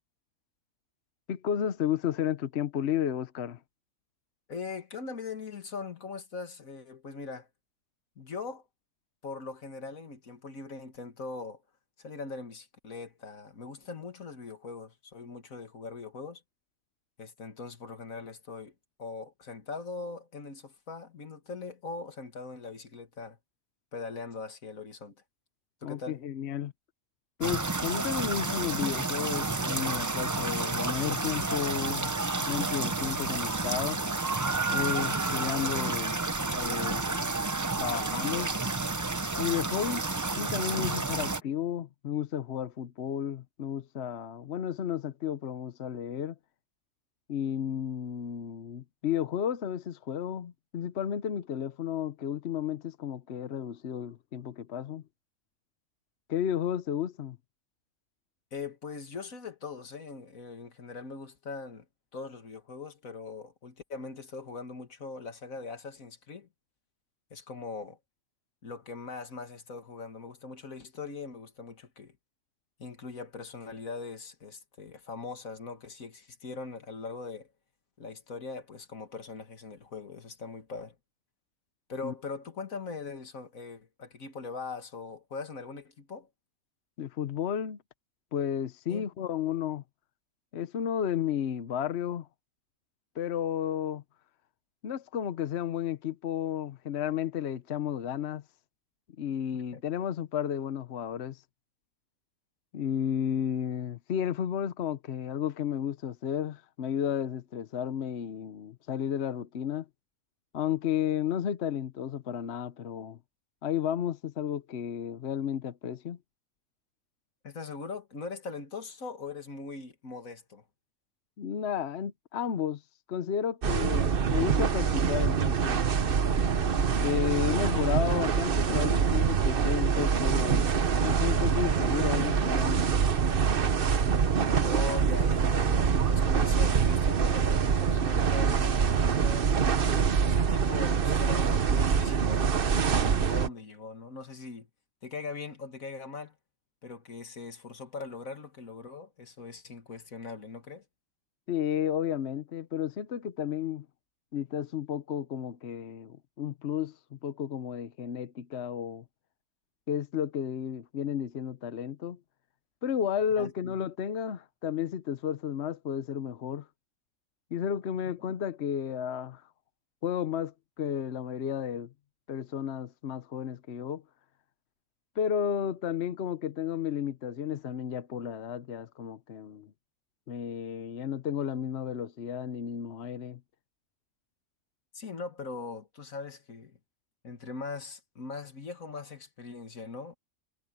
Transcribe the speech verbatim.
¿Qué cosas te gusta hacer en tu tiempo libre, Oscar? Eh, ¿qué onda, mi Nilsson? ¿Cómo estás? Eh, pues mira, yo por lo general en mi tiempo libre intento salir a andar en bicicleta. Me gustan mucho los videojuegos, soy mucho de jugar videojuegos. Este, entonces por lo general estoy o sentado en el sofá viendo tele o sentado en la bicicleta pedaleando hacia el horizonte. ¿Tú qué Oh, qué tal? genial. Pues a mí también me gustan los videojuegos. En la que la mayor tiempo, mente del tiempo conectado es jugando o trabajando. Y de hobbies, sí, también me gusta estar activo. Me gusta jugar fútbol. Me gusta, bueno, eso no es activo, pero me gusta leer. Y mm, videojuegos a veces juego, principalmente en mi teléfono, que últimamente es como que he reducido el tiempo que paso. ¿Qué videojuegos te gustan? Eh, pues yo soy de todos, ¿eh? En, en general me gustan todos los videojuegos, pero últimamente he estado jugando mucho la saga de Assassin's Creed. Es como lo que más, más he estado jugando. Me gusta mucho la historia y me gusta mucho que incluya personalidades, este, famosas, ¿no? Que sí existieron a lo largo de la historia, pues como personajes en el juego. Eso está muy padre. Mm, Pero, pero tú cuéntame, Denilson, eh, ¿a qué equipo le vas o juegas en algún equipo? De fútbol, pues sí, Sí. juegan uno. Es uno de mi barrio, pero no es como que sea un buen equipo. Generalmente le echamos ganas y tenemos un par de buenos jugadores. Y sí, el fútbol es como que algo que me gusta hacer, me ayuda a desestresarme y salir de la rutina. Aunque no soy talentoso para nada, pero ahí vamos, es algo que realmente aprecio. ¿Estás seguro? ¿No eres talentoso o eres muy modesto? Nah, en- ambos. Considero que me gusta practicar, entonces eh, he mejorado bastante, pero a veces siento que soy un poco, que soy un poco inferior a ellos jugando. Oh, ya, ya, ya. Pues con eso te diste cuenta de mi personalidad, ¿verdad? Ese tipo, yo soy más o menos como dices, igual, que llegó donde llegó, ¿no? No sé si te caiga bien o te caiga mal, pero que se esforzó para lograr lo que logró, eso es incuestionable, ¿no crees? Sí, obviamente, pero siento que también necesitas un poco como que un plus, un poco como de genética o qué es lo que vienen diciendo talento. Pero igual, Ah, aunque no sí. lo tenga, también si te esfuerzas más, puede ser mejor. Y es algo que me doy cuenta que ah, juego más que la mayoría de personas más jóvenes que yo, pero también como que tengo mis limitaciones, también ya por la edad, ya es como que mm, me, ya no tengo la misma velocidad ni mismo aire. Sí, no, pero tú sabes que entre más, más viejo, más experiencia, ¿no?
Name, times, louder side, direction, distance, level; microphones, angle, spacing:
voice 1, 1.3-3.6 25.8-26.7 27.4-34.0 34.7-36.2 36.5-37.3 37.8-38.5 39.4-40.1 40.4-46.3 47.3-55.0 56.3-57.4 82.0-82.1 87.0-87.8 88.3-89.8 90.5-92.3 93.2-94.0 94.8-98.4 99.2-101.4 102.7-109.9 110.5-113.2 113.6-116.2 121.4-122.8 123.1-125.8 127.0-132.9 151.5-153.9 154.3-159.0 159.9-162.2 162.8-166.7 167.5-169.4 170.0-171.9 172.3-174.0 175.2-179.7 180.3-183.4, left 9 dB, 55° left, 1.0 m, -32 dB
voice 2, 4.5-7.5 8.2-8.6 9.2-11.6 12.0-16.4 17.2-23.4 23.9-25.1 25.8-26.2 58.5-61.9 62.1-66.5 67.3-68.0 68.6-72.1 72.8-77.5 78.0-81.0 81.9-86.3 88.9-89.1 99.5-99.8 117.4-120.6 134.6-139.5 140.2-144.7 145.0-146.4 146.8-150.8 163.4-163.8 168.1-168.2 184.9-186.8 187.2-190.1, left 4 dB, 90° left, 2.4 m, -41 dB
sound 1, 27.4-41.4, right 3 dB, 20° right, 0.6 m, -30 dB
sound 2, 123.6-143.5, right 6 dB, 45° right, 1.0 m, -25 dB
omnidirectional pair, 1.4 m